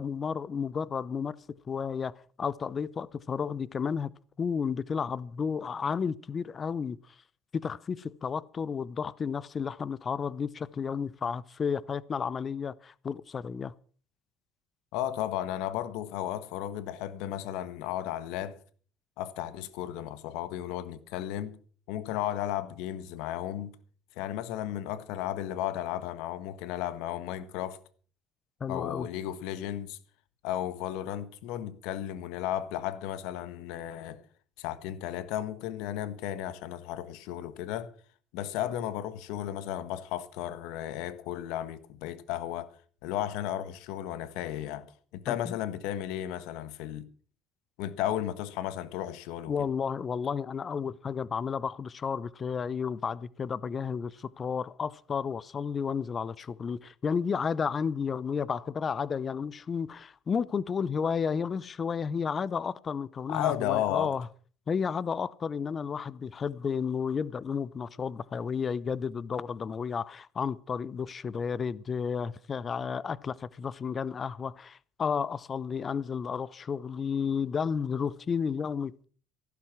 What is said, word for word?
ممر- مجرد ممارسة هواية أو تقضية وقت فراغ، دي كمان هتكون بتلعب دور عامل كبير قوي في تخفيف التوتر والضغط النفسي اللي احنا بنتعرض ليه بشكل يومي في في حياتنا العملية والأسرية. اه طبعا انا برضو في اوقات فراغي بحب مثلا اقعد على اللاب، افتح ديسكورد مع صحابي ونقعد نتكلم، وممكن اقعد العب جيمز معاهم. يعني مثلا من اكتر الالعاب اللي بقعد العبها معاهم ممكن العب معاهم ماينكرافت حلو او قوي. ليج اوف ليجندز او فالورانت، نقعد نتكلم ونلعب لحد مثلا آه، ساعتين تلاتة، ممكن انام تاني عشان اصحى اروح الشغل وكده. بس قبل ما بروح الشغل مثلا بصحى افطر، آه، اكل، اعمل كوباية قهوة، اللي هو عشان اروح الشغل وانا فايق. يعني انت أكيد. مثلا بتعمل ايه مثلا في ال... وانت اول ما تصحى مثلا تروح الشغل وكده؟ والله والله انا اول حاجه بعملها باخد الشاور بتاعي، وبعد كده بجهز الفطار، افطر واصلي وانزل على شغلي. يعني دي عاده عندي يوميه، بعتبرها عاده، يعني مش م- ممكن تقول هوايه، هي مش هوايه، هي عاده اكتر من كونها عادة هوايه. اه اكتر. اه هي عاده اكتر، ان انا الواحد بيحب انه يبدا يومه بنشاط بحيويه، يجدد الدوره الدمويه عن طريق دش بارد، آه، خ- اكله خفيفه، فنجان قهوه، اه اصلي، انزل اروح شغلي. ده الروتين اليومي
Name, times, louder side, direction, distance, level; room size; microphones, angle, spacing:
voice 1, 0.0-4.1 4.4-7.0 7.5-13.7 28.6-29.1 45.3-45.5 49.5-64.3 64.7-79.0, left 6 dB, 30° left, 0.7 m, -32 dB
voice 2, 14.9-18.6 19.2-21.6 21.9-23.8 24.1-27.8 28.7-30.0 30.4-34.2 34.6-37.9 38.3-42.7 43.0-44.8 45.1-47.0 47.8-49.7 63.3-64.1, left 12 dB, 85° left, 1.5 m, -34 dB
14.5 x 12.5 x 6.0 m
cardioid pair, 115°, 0 cm